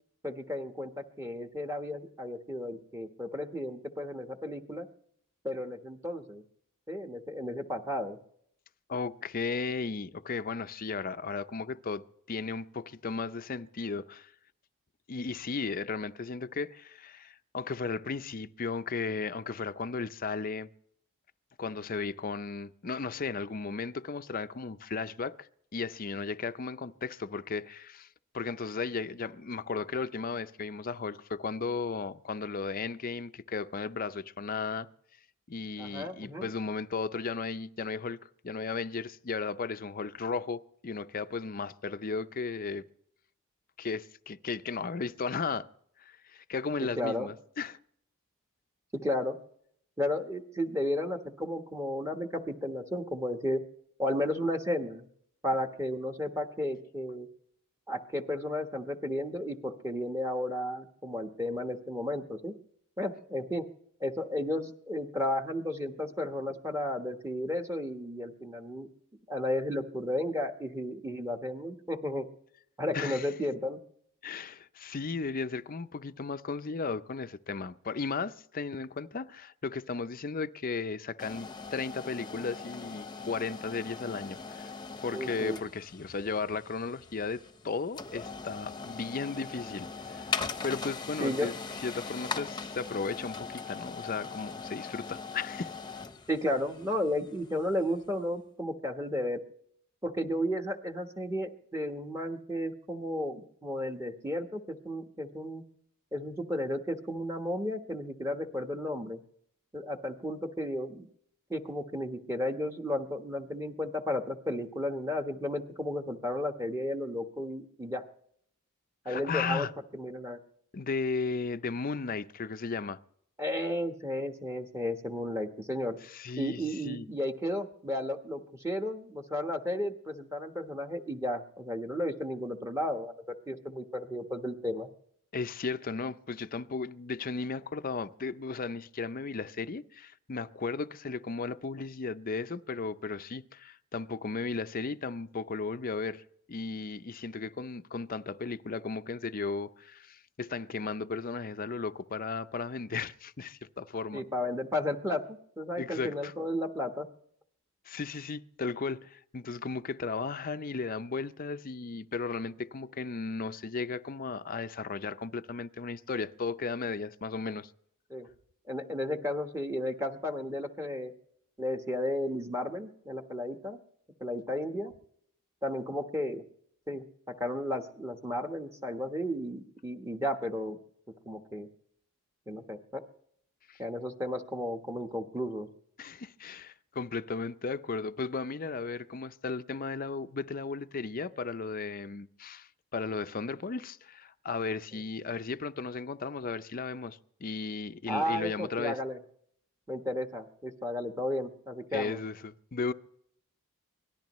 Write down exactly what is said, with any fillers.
fue que caí en cuenta que ese era, había, había sido el que fue presidente pues en esa película, pero en ese entonces, ¿sí? En ese, en ese pasado. Ok, ok, bueno, sí, ahora, ahora como que todo tiene un poquito más de sentido. Y, y sí, eh, realmente siento que, aunque fuera al principio, aunque, aunque fuera cuando él sale, cuando se ve con, no, no sé, en algún momento que mostraran como un flashback y así uno ya queda como en contexto, porque, porque entonces ahí ya, ya me acuerdo que la última vez que vimos a Hulk fue cuando, cuando lo de Endgame, que quedó con el brazo hecho nada. Y, Ajá, y pues de un momento a otro ya no hay, ya no hay Hulk, ya no hay Avengers y ahora aparece un Hulk rojo y uno queda pues más perdido que, que, es, que, que, que no haber visto nada. Queda como en sí, las mismas. claro, sí, claro. Claro, eh, si debieran hacer como, como una recapitulación, como decir, o al menos una escena, para que uno sepa que, que a qué personas están refiriendo y por qué viene ahora como al tema en este momento, ¿sí? Bueno, en fin, eso, ellos eh, trabajan doscientas personas para decidir eso y, al final a nadie se le ocurre, venga, y si, y si lo hacemos, para que no se pierdan. Sí, deberían ser como un poquito más considerados con ese tema. Por- Y más teniendo en cuenta lo que estamos diciendo de que sacan treinta películas y cuarenta series al año. Porque, Ujú. porque sí, o sea, llevar la cronología de todo está bien difícil. Pero pues bueno, Sí, yo, de cierta forma se, se aprovecha un poquito, ¿no? O sea, como se disfruta. sí, claro, no, y, hay- y si a uno le gusta, uno como que hace el deber. Porque yo vi esa, esa serie de un man que es como, como del desierto, que es un, que es un, es un superhéroe que es como una momia, que ni siquiera recuerdo el nombre, a tal punto que dio, que como que ni siquiera ellos lo han, to- lo han tenido en cuenta para otras películas ni nada, simplemente como que soltaron la serie ahí a lo loco y, y ya. Ahí les dejamos Ah, para que miren a de, de Moon Knight, creo que se llama. ese, ese, ese, ese Moonlight, sí, señor. Y, Sí, y, y, sí. y ahí quedó. Vea, lo, lo pusieron, mostraron la serie, presentaron el personaje y ya. O sea, yo no lo he visto en ningún otro lado, a no ser que yo esté muy perdido pues del tema. Es cierto, ¿no? Pues yo tampoco, de hecho ni me acordaba, de- o sea, ni siquiera me vi la serie. Me acuerdo que salió como la publicidad de eso, pero, pero sí, tampoco me vi la serie y tampoco lo volví a ver. Y, y siento que con, con tanta película como que en serio están quemando personajes a lo loco para, para vender, de cierta Y forma. para vender, para hacer plata. Usted sabe que al final Exacto. todo es la plata. Sí, sí, sí, tal cual. Entonces como que trabajan y le dan vueltas y pero realmente como que no se llega como a, a desarrollar completamente una historia, todo queda a medias, más o menos. Sí. En, en ese caso sí, y en el caso también de lo que le, le decía de Miss Marvel, de la peladita, la peladita india, también como que sí, sacaron las, las Marvels, algo así, y, y, y ya, pero pues como que, yo no sé, ¿eh? Quedan esos temas como, como inconclusos. Completamente de acuerdo. Pues voy a mirar a ver cómo está el tema de la, bu- de la boletería para lo de para lo de Thunderbolts. A ver si, a ver si de pronto nos encontramos, a ver si la vemos y, y, y Ah, lo llamo eso, otra sí, vez. hágale, me interesa, listo, hágale, todo bien, así Eso, quedamos. eso. De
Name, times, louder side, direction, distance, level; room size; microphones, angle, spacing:
voice 1, 0.2-4.9 5.4-6.4 6.9-8.2 35.8-36.5 47.0-47.3 48.9-49.4 50.0-53.6 54.0-55.1 55.4-57.3 57.9-62.6 63.0-63.7 64.0-68.9 69.3-72.2 72.8-73.8 85.1-85.6 91.2-91.5 96.3-99.4 100.0-105.6 106.1-109.2 109.7-111.1 111.5-118.0 119.0-119.7 119.9-120.4 123.4-126.0 126.4-133.1 133.5-134.9 154.1-157.1 168.1-168.3 168.7-171.1 171.6-173.8 174.2-174.9 175.6-176.4 176.9-180.8 181.3-181.7 182.5-183.0 183.8-185.7 198.1-199.2 199.9-202.2, left 1 dB, 15° right, 1.1 m, -33 dB
voice 2, 8.9-14.3 15.1-20.7 21.6-28.1 28.3-34.9 35.5-42.8 43.8-45.7 46.0-47.8 72.9-73.3 74.2-84.7 85.0-90.3 90.6-91.5 91.8-95.7 119.1-119.7 120.7-123.0 126.1-127.1 135.3-146.2 146.5-154.2 155.8-156.3 157.9-167.7 183.7-183.8 186.0-199.0 201.9-202.9, left 4 dB, 40° left, 0.5 m, -35 dB
sound 1, 81.2-98.0, left 4 dB, 20° left, 0.9 m, -40 dB
24.5 x 18.0 x 3.1 m
head